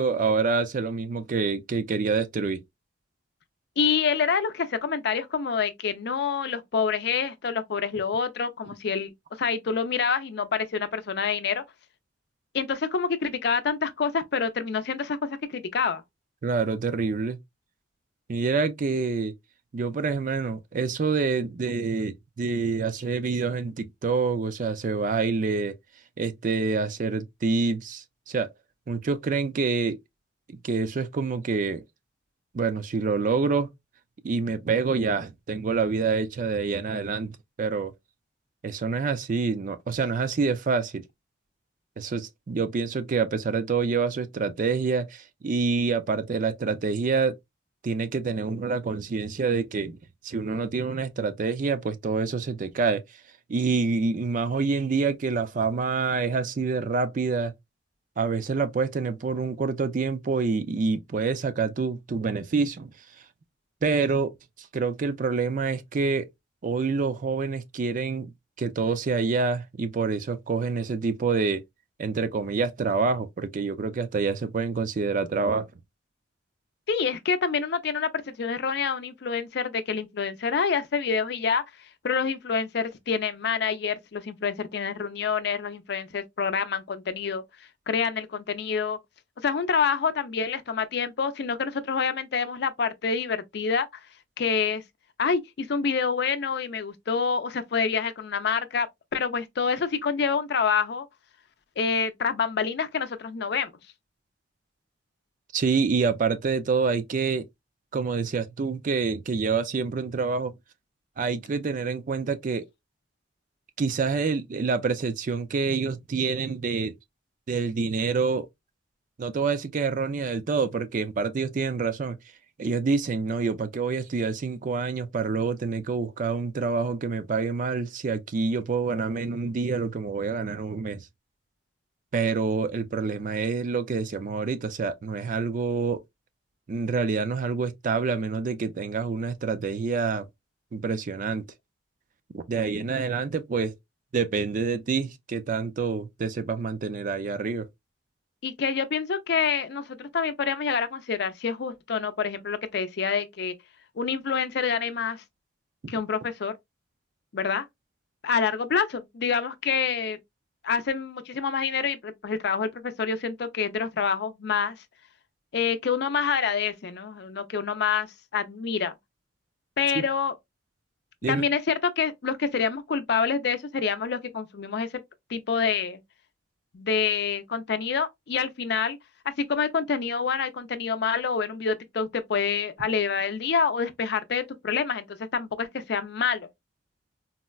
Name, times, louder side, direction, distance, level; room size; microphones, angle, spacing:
voice 1, 0.0-2.6 16.4-17.4 18.3-19.3 19.7-25.7 26.2-28.5 28.9-30.0 30.5-31.8 32.5-33.7 34.2-37.9 38.6-41.0 42.0-47.3 47.8-50.0 50.2-53.0 53.5-57.5 58.2-62.9 63.8-64.3 64.7-66.3 66.6-68.3 68.6-71.6 72.0-75.7 105.5-107.5 107.9-110.5 111.2-112.7 113.8-116.9 117.5-118.5 119.2-122.2 122.6-131.1 132.1-136.0 136.7-140.3 140.7-141.4 142.3-143.8 144.1-147.7 155.8-155.9 169.9-170.0 171.2-171.5, right 4 dB, 45° right, 0.4 m, -27 dB
voice 2, 3.8-9.1 9.4-11.6 12.5-16.0 76.9-81.6 82.0-87.4 87.9-89.0 89.4-93.9 94.4-94.8 95.2-98.9 99.1-101.1 101.8-103.7 148.4-153.5 154.0-155.2 155.9-156.5 157.3-157.7 158.2-160.2 160.6-164.8 165.5-168.9 169.8-170.3 171.3-174.9 175.3-176.0 176.7-179.0 179.4-186.5, left 6 dB, 65° left, 0.5 m, -27 dB
4.1 x 2.1 x 2.2 m
head